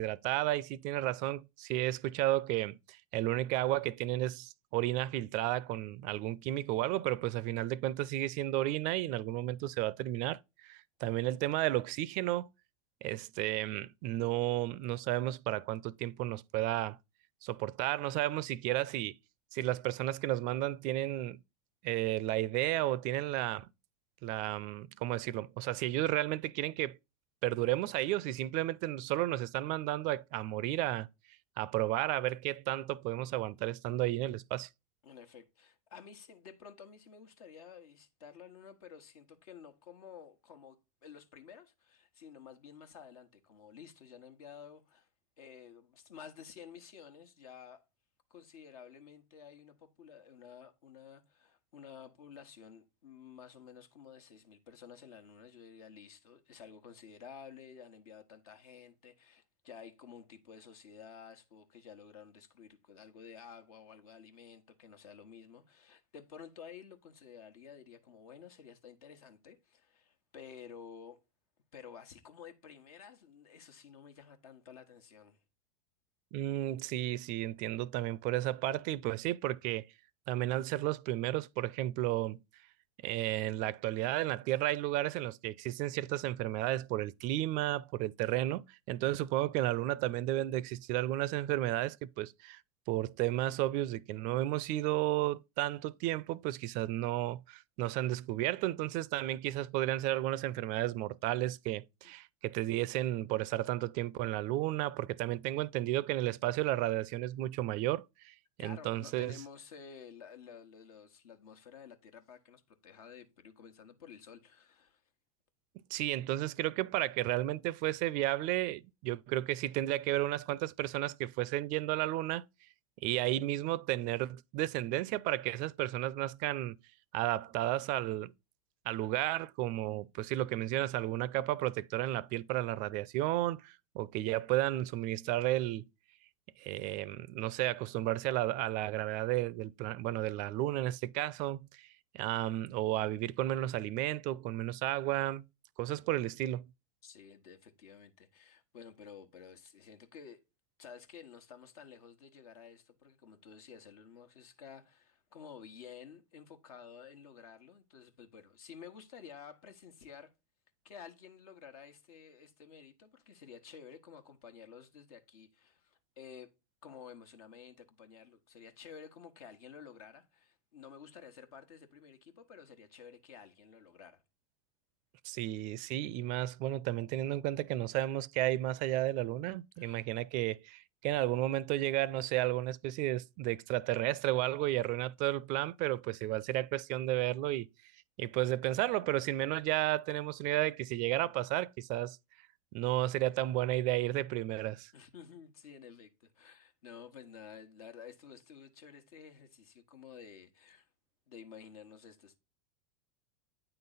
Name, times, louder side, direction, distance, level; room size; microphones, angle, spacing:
voice 1, 0.0-12.5 13.0-17.0 17.4-19.2 19.5-21.4 21.8-23.7 24.2-27.0 27.4-31.1 31.6-34.7 76.3-79.9 80.3-82.4 83.0-92.6 92.9-109.4 115.9-122.4 123.0-126.8 127.1-128.3 128.9-135.9 136.6-141.9 142.1-145.4 145.8-146.7 175.2-187.7 188.2-192.2 192.7-194.9, right 16 dB, 45° right, 0.4 m, -33 dB
voice 2, 35.0-45.1 45.4-47.8 48.3-71.2 71.7-75.4 102.0-102.1 108.6-115.0 147.0-150.4 150.8-160.3 160.8-166.5 166.8-174.2 179.7-180.0 188.4-188.5 194.9-200.9 201.3-202.4, left 7 dB, 75° left, 1.2 m, -52 dB
8.9 x 3.9 x 3.9 m
hypercardioid pair, 105°, 19 cm